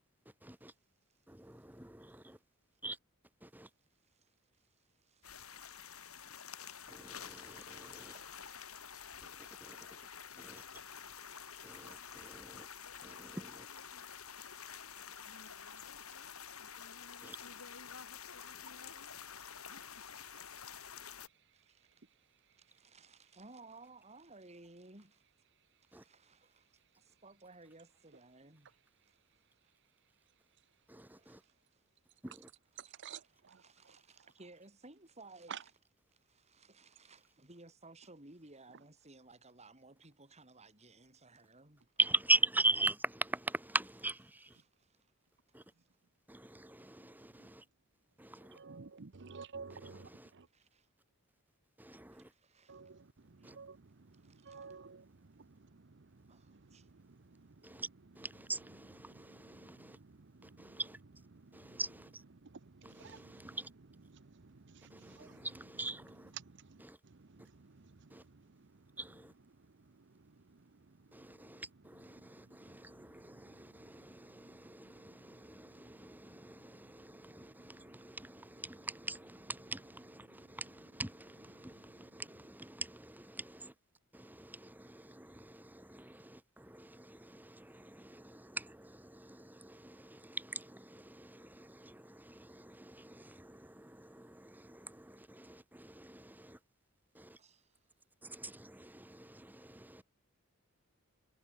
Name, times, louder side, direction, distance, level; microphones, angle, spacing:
voice 1, 0.4-0.7 1.3-2.4 2.8-3.0 3.4-3.7 6.9-8.1 9.4-9.8 10.4-10.6 11.6-12.7 13.0-13.7 17.2-17.4 25.9-26.0 30.9-31.4 32.2-32.4 42.0-44.6 45.5-45.6 46.3-47.6 48.2-48.6 49.9-50.3 51.8-52.3 53.4-53.6 57.6-57.9 58.1-60.0 60.4-61.0 61.5-62.2 62.8-63.7 64.9-66.3 66.9-67.0 67.4-67.5 68.1-68.2 69.0-69.3 71.1-83.7 84.1-96.6 97.1-97.4 98.2-100.0, right 2 dB, 10° right, 2.6 m, -41 dB
voice 2, 4.0-6.3 7.9-8.4 14.0-16.8 17.1-17.2 21.7-21.8 22.5-25.2 25.8-29.2 31.2-31.8 32.9-33.2 33.6-35.5 36.2-41.9 44.6-45.0 45.8-45.9 50.5-50.9 52.1-52.8 53.4-53.6 54.2-54.6 56.3-56.9 97.4-97.8, right 2 dB, 30° right, 5.4 m, -59 dB
sound 1, 5.2-21.3, left 7 dB, 80° left, 7.1 m, -49 dB
voice 3, 17.8-18.9 22.0-23.0 25.5-27.2 29.0-29.5 30.6-31.0 31.4-31.5 32.8-34.3 35.5-35.6 47.0-47.5 48.4-50.5 52.7-57.8 59.0-60.8 61.3-61.8 62.3-63.6 64.1-65.5 66.3-69.0 69.5-71.7 72.1-78.2 80.2-80.6 81.5-82.2, right 5 dB, 55° right, 0.8 m, -56 dB
head